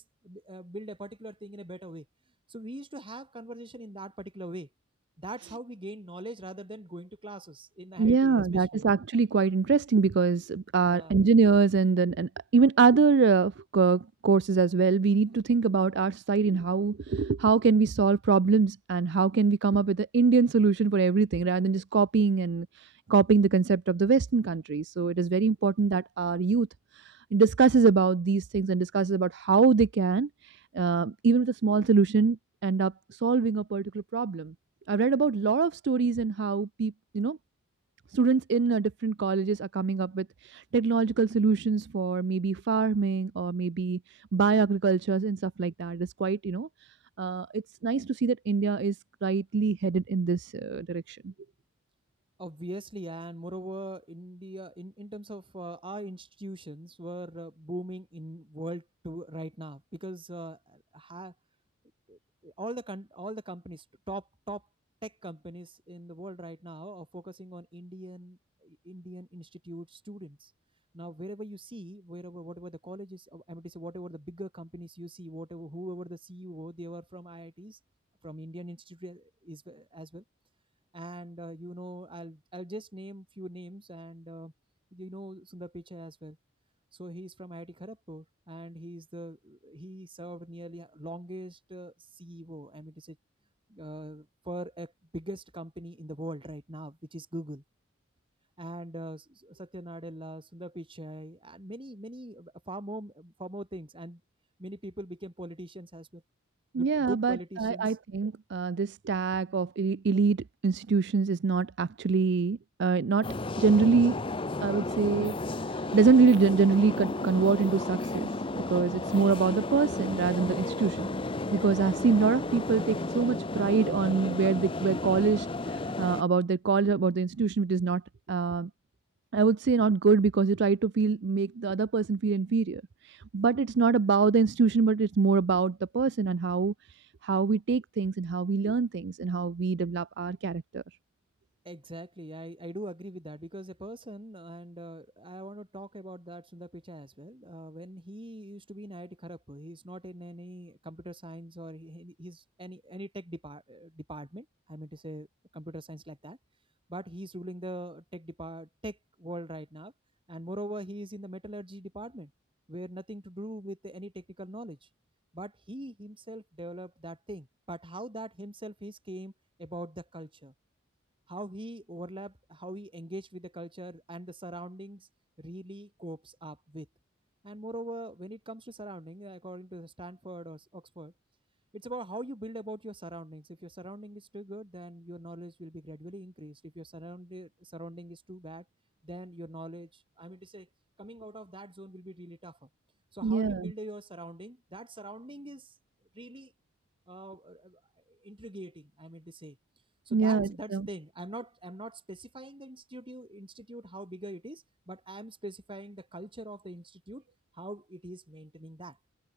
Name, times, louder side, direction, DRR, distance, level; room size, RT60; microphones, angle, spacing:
voice 1, 0.0-2.0 2.5-4.7 5.2-8.8 10.8-11.2 52.4-61.3 62.1-64.7 65.0-70.5 70.9-77.8 78.2-80.2 80.9-84.5 84.9-86.4 87.0-93.2 93.7-97.6 98.6-104.2 104.6-106.2 106.8-108.0 141.6-155.3 155.5-156.4 156.9-159.9 160.3-162.3 162.7-164.8 165.3-169.3 169.6-170.5 171.3-175.1 175.4-176.9 177.4-181.1 181.7-188.6 189.0-190.7 191.0-192.7 193.1-195.7 196.1-196.5 197.1-197.8 198.1-199.6 200.1-207.2 207.5-209.0, right 1 dB, 25° right, 4.8 m, -42 dB
voice 2, 8.0-26.7 26.9-32.4 32.6-34.5 34.9-37.4 38.1-44.0 44.3-46.7 47.2-49.0 49.2-51.3 106.7-110.4 110.6-113.3 113.6-114.2 114.6-115.3 115.7-118.3 118.6-121.1 121.5-128.0 128.3-128.7 129.3-136.7 137.2-140.8 193.2-193.7 200.1-200.9, right 5 dB, 55° right, 0.4 m, -25 dB
sound 1, 113.2-126.2, left 2 dB, 25° left, 0.8 m, -33 dB
open air
head